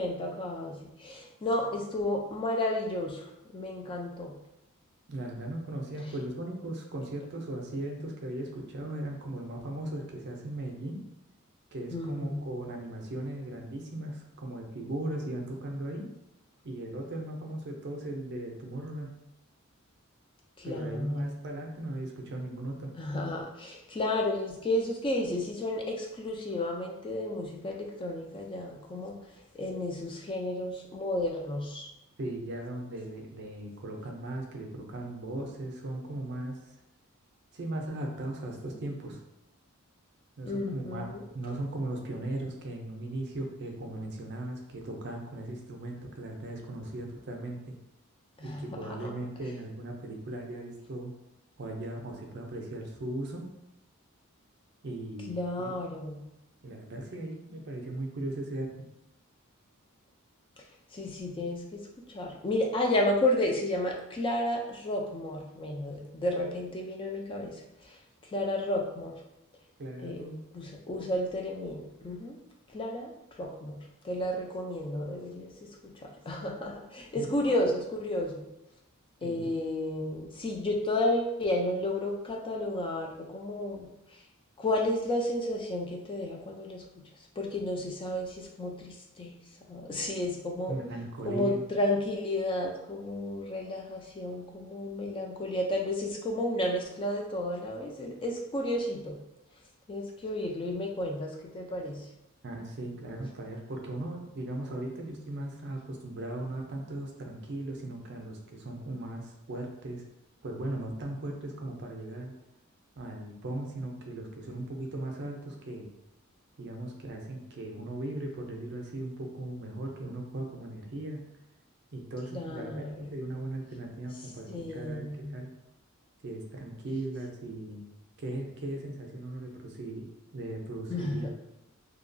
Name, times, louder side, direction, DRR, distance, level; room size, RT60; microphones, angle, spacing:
voice 1, 0.0-4.3 11.9-12.4 20.6-21.3 23.0-29.2 29.5-31.9 40.5-41.2 48.4-49.1 55.3-56.2 60.9-67.6 68.3-69.2 70.0-70.2 70.5-72.4 72.7-73.1 73.4-73.8 74.0-78.5 79.2-83.9 84.6-87.0 87.4-89.4 89.7-90.8 91.2-99.2 99.9-102.1 122.3-123.1 124.5-125.3 130.9-131.3, left 1 dB, 25° left, 0 dB, 0.3 m, -32 dB
voice 2, 5.1-11.0 11.7-16.0 16.6-19.1 20.6-22.9 32.2-36.7 37.5-39.2 40.4-47.7 48.4-51.1 51.6-53.4 54.8-55.3 55.6-55.7 56.6-58.8 69.8-70.4 77.1-77.3 79.2-79.5 90.7-91.6 102.4-110.0 110.4-112.3 113.0-115.9 116.6-121.2 121.9-125.5 126.2-127.8 128.2-131.3, right 1 dB, 55° right, 1 dB, 0.5 m, -38 dB
2.8 x 2.3 x 2.6 m, 0.90 s
head